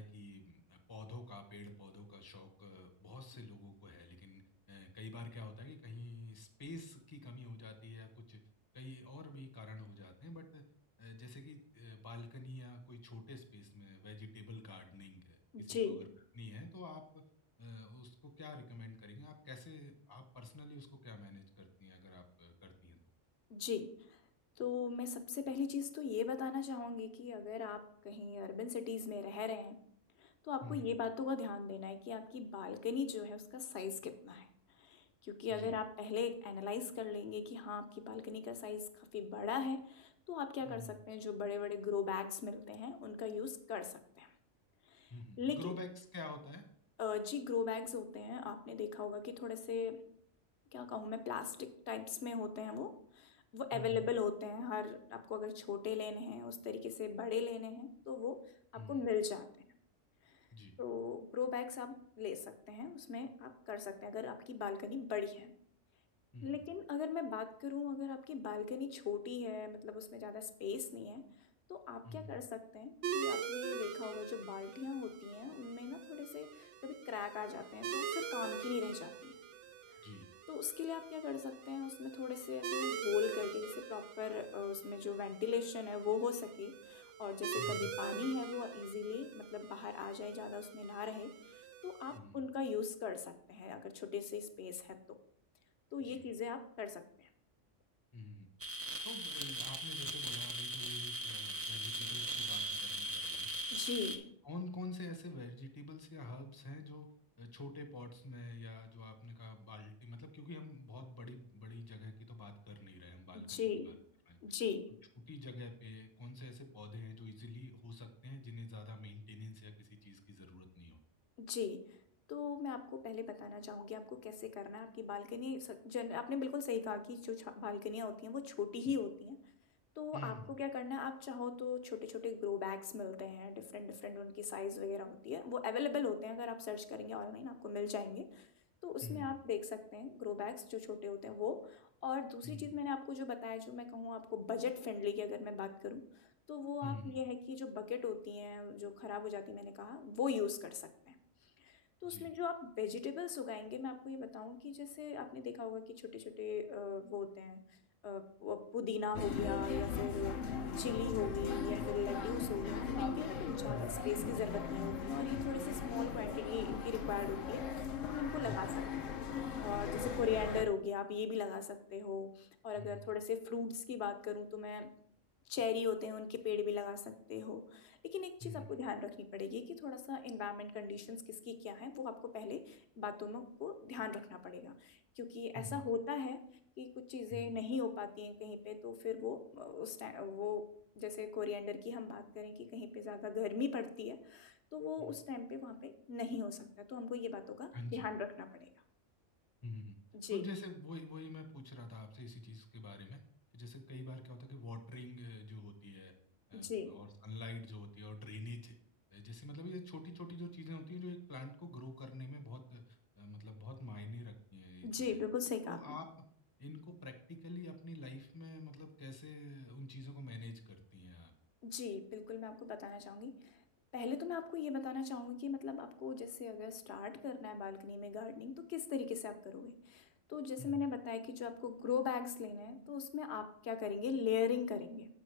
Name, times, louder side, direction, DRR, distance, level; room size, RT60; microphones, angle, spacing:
voice 1, 0.0-4.4 4.7-8.4 8.7-10.6 11.0-16.1 16.3-17.0 17.6-23.0 30.6-31.0 35.5-35.7 40.6-41.0 45.1-46.6 53.7-54.1 58.8-59.0 60.5-60.8 66.3-66.6 72.0-72.4 80.0-80.3 87.6-87.9 92.1-92.4 96.0-96.2 98.1-98.5 99.0-103.5 104.1-104.2 104.4-107.1 107.4-114.0 114.3-114.6 115.3-121.0 130.1-130.5 139.0-139.4 142.4-142.6 146.8-147.1 152.1-152.3 163.6-164.0 168.4-168.6 170.0-170.1 172.8-173.1 178.4-178.8 185.5-185.8 187.3-187.6 195.0-195.2 197.7-198.1 199.6-200.0 200.3-203.2 203.5-206.1 206.5-208.8 209.1-215.2 215.6-216.1 216.6-221.3 230.6-230.8, left 2 dB, 20° left, 7 dB, 0.8 m, -48 dB
voice 2, 15.5-16.0 23.5-24.2 24.6-29.8 30.2-34.5 34.8-44.3 44.9-45.1 45.4-45.7 47.0-50.0 50.7-52.9 53.2-58.4 58.9-59.5 60.8-65.5 66.4-71.2 71.7-79.3 80.5-95.0 95.9-97.3 103.7-104.2 113.3-113.9 114.4-114.8 121.4-121.8 122.3-129.4 130.0-138.5 138.8-151.1 151.6-157.6 158.0-168.7 169.0-169.1 169.6-174.9 175.5-186.4 186.8-190.7 191.0-198.7 200.1-200.4 206.5-206.9 214.8-216.0 221.6-223.5 223.9-235.1, left 6 dB, 60° left, 9 dB, 1.0 m, -40 dB
sound 1, 73.0-92.2, right 8 dB, 70° right, 0.9 m, -44 dB
sound 2, 98.6-104.2, right 1 dB, 20° right, 0.4 m, -39 dB
sound 3, 159.1-170.6, left 6 dB, 85° left, 1.1 m, -39 dB
10.0 x 7.2 x 3.2 m, 0.64 s
omnidirectional pair, 1.3 m